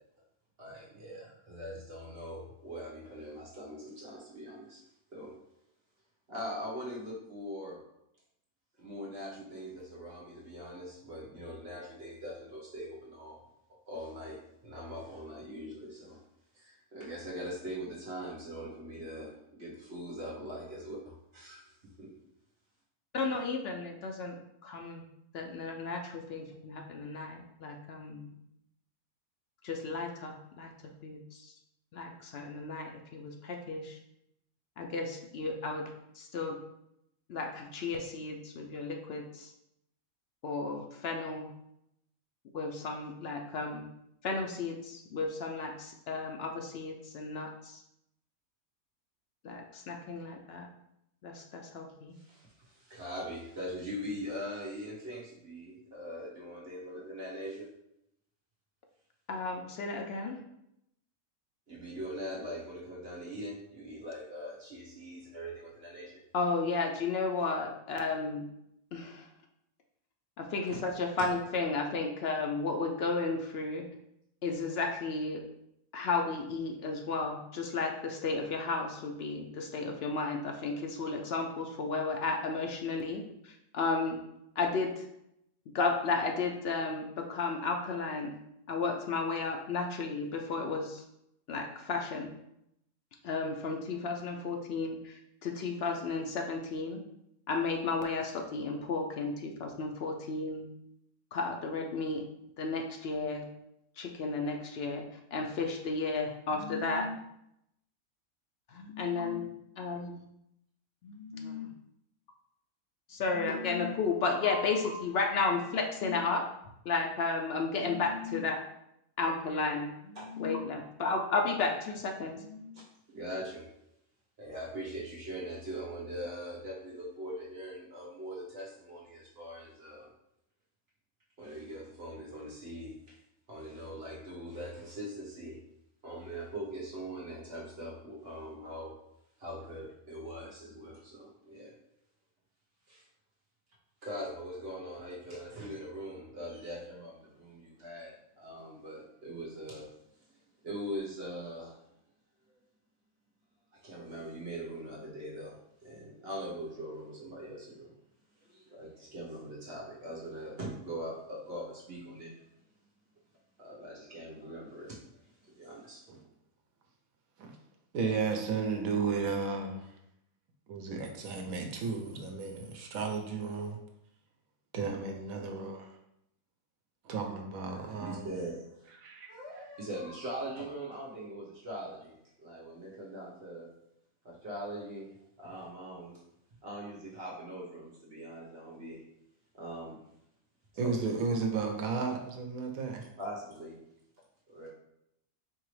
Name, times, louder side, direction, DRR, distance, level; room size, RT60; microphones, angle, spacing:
voice 1, 0.6-4.8 5.1-5.3 6.3-7.8 8.8-13.4 13.9-16.2 16.5-21.7 22.0-22.1 52.2-57.7 61.7-66.2 70.7-70.8 120.1-120.3 123.1-123.7 124.4-130.1 131.4-133.2 133.5-135.6 136.0-138.9 139.4-141.7 142.9-143.0 144.0-149.9 150.6-151.8 152.5-152.6 153.8-155.5 155.8-157.9 158.4-162.3 163.6-165.0 165.5-166.0 177.6-178.9 179.3-182.1 182.4-183.7 184.2-185.1 185.4-186.2 186.6-189.0 189.5-190.0 190.8-191.0 193.2-193.8 194.5-194.7, equal, 45° right, -5 dB, 1.3 m, -42 dB
voice 2, 23.1-24.4 24.6-25.0 25.3-28.3 29.6-30.7 31.0-31.5 31.9-34.0 34.8-35.9 36.1-36.6 37.3-39.5 40.4-41.5 42.5-43.9 44.2-47.8 49.4-50.7 51.2-52.2 59.3-60.4 66.3-68.5 68.9-69.3 70.4-73.9 74.4-75.4 75.9-84.2 84.6-85.1 85.7-88.4 88.7-91.0 91.5-92.3 93.2-97.0 97.5-100.7 101.3-102.2 102.6-103.5 104.0-105.0 105.3-107.2 108.7-110.2 111.0-111.7 113.1-116.4 116.8-118.6 119.2-122.8, left 4 dB, 70° left, 2 dB, 0.6 m, -33 dB
voice 3, 167.9-169.9 170.7-173.8 174.7-176.0 177.0-178.4 179.0-179.3 190.8-193.1, right 5 dB, 75° right, 3 dB, 1.1 m, -33 dB
4.6 x 2.9 x 3.1 m, 0.79 s
omnidirectional pair, 1.5 m